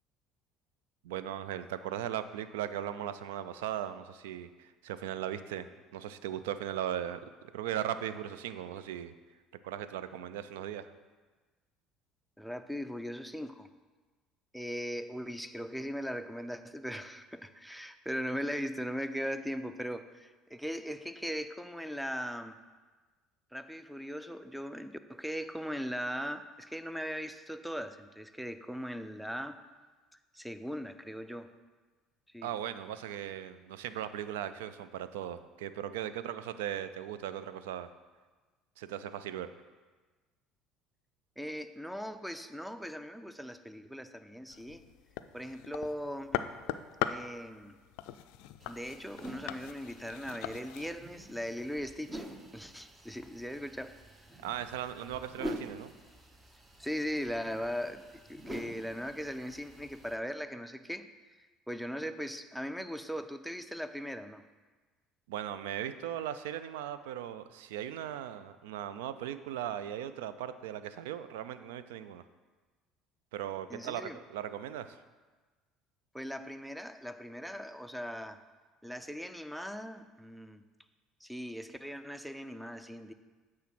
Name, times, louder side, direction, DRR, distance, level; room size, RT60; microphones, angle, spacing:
voice 1, 1.0-9.1 9.6-10.9 32.4-37.9 38.8-39.5 54.4-55.9 65.3-72.2 73.3-75.0, right 10 dB, 85° right, 12 dB, 0.4 m, -38 dB
voice 2, 12.4-13.7 14.5-22.6 23.5-29.6 30.3-31.5 32.3-32.5 41.4-44.8 45.3-46.4 47.1-47.8 48.7-52.2 52.5-53.9 56.8-61.1 61.7-64.4 73.7-74.2 76.1-78.4 78.8-80.6 81.2-83.1, equal, ahead, 10 dB, 0.5 m, -39 dB
sound 1, 44.5-50.9, left 12 dB, 75° left, 0.3 m, -40 dB
sound 2, 48.6-60.2, equal, 20° right, 1.0 m, -47 dB
8.2 x 3.8 x 6.0 m, 1.3 s
hypercardioid pair, 70°, 0 cm